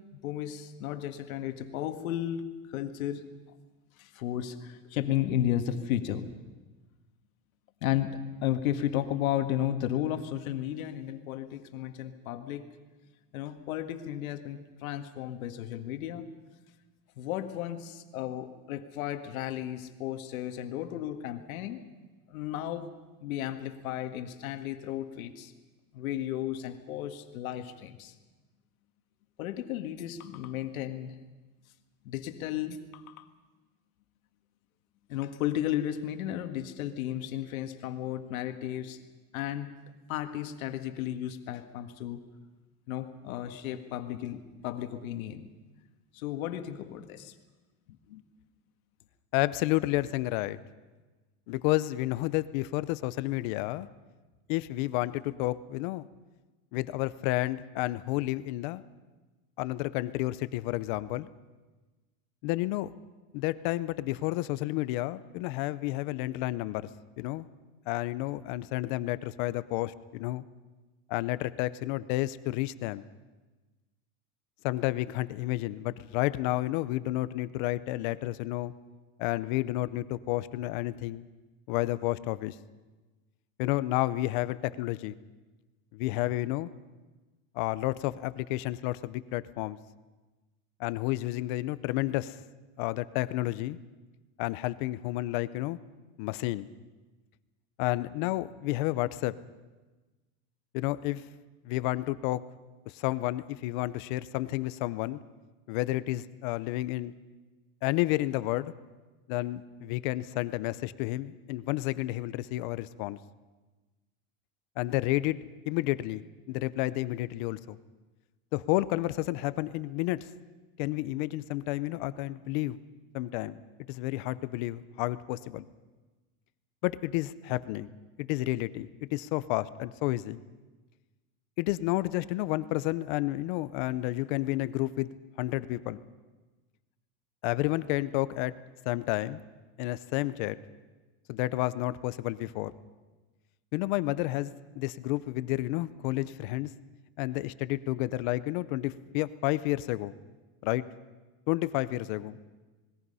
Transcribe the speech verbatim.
Boom is not just a trend, it's a powerful culture force shaping India's the future. And uh, okay, if we talk about you know the role of social media in Indian politics, movements, and public, you know, politics in India has been transformed by social media. What once uh, required rallies, posters, and door-to-door campaigning now be amplified instantly through tweets, videos, and post live streams. Political leaders maintain digital you know political leaders maintain you know, digital teams influence promote narratives and parties strategically use platforms to you know uh, shape public public opinion. So what do you think about this? Absolutely, you're saying right. Because we know that before the social media, if we wanted to talk, you know, with our friend and who live in the another country or city, for example, then you know that time. But before the social media, you know, have we have a landline numbers, you know, and you know, and send them letters by the post, you know, and letter text, you know, days to reach them. Sometimes we can't imagine, but right now, you know, we do not need to write a letters, you know, and we do not need to post, you know, anything via the post office. You know, now we have a technology, we have, you know, uh, lots of applications, lots of big platforms, and who is using the, you know, tremendous uh, the technology and helping human like, you know, machine. And now we have a WhatsApp. You know, if we want to talk to someone, if we want to share something with someone, whether it is uh, living in anywhere in the world, then we can send a message to him. In one second he will receive our response, and they read it immediately, they reply the immediately also. The whole conversation happen in minutes. Can we imagine? Sometime, you know, I can't believe. Sometime it is very hard to believe how it possible, but it is happening. It is reality. It is so fast and so easy. It is not just, you know, one person, and you know, and uh, you can be in a group with one hundred people. Everyone can talk at same time in a same chat. So that was not possible before. You know, my mother has this group with their, you know, college friends, and they studied together like, you know, twenty-five years ago, right? twenty-five years ago.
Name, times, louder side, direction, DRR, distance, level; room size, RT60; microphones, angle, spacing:
voice 1, 0.1-3.2 4.0-6.3 7.8-8.1 8.4-12.7 13.3-16.3 17.2-21.9 22.3-22.9 23.2-25.5 25.9-28.1 29.4-31.2 32.0-33.3 35.1-39.0 39.3-39.7 40.1-42.2 42.9-45.5 46.1-47.3 48.1-48.2, left 11 dB, 80° left, 8 dB, 1.8 m, -34 dB
voice 2, 49.3-50.6 51.5-53.9 54.5-56.1 56.7-58.8 59.6-61.3 62.4-62.9 63.3-66.9 67.2-67.5 67.9-70.4 71.1-73.0 74.6-78.7 79.2-81.2 81.7-82.6 83.6-85.2 85.9-86.7 87.5-89.8 90.8-92.4 92.8-93.8 94.4-95.8 96.2-96.7 97.8-99.3 100.7-101.2 101.6-102.4 102.9-105.2 105.7-107.1 107.8-108.7 109.3-113.2 114.8-115.4 115.7-117.8 118.5-120.3 120.8-122.8 123.1-123.6 123.9-125.7 126.8-127.9 128.2-130.4 131.6-135.1 135.4-136.0 137.4-138.5 138.8-139.4 139.8-140.6 141.3-142.7 143.7-146.7 147.2-150.1 150.6-150.8 151.5-152.4, left 17 dB, 35° left, 16 dB, 0.6 m, -31 dB
26.5 x 20.5 x 5.5 m, 1.2 s
supercardioid pair, 180°, 41 cm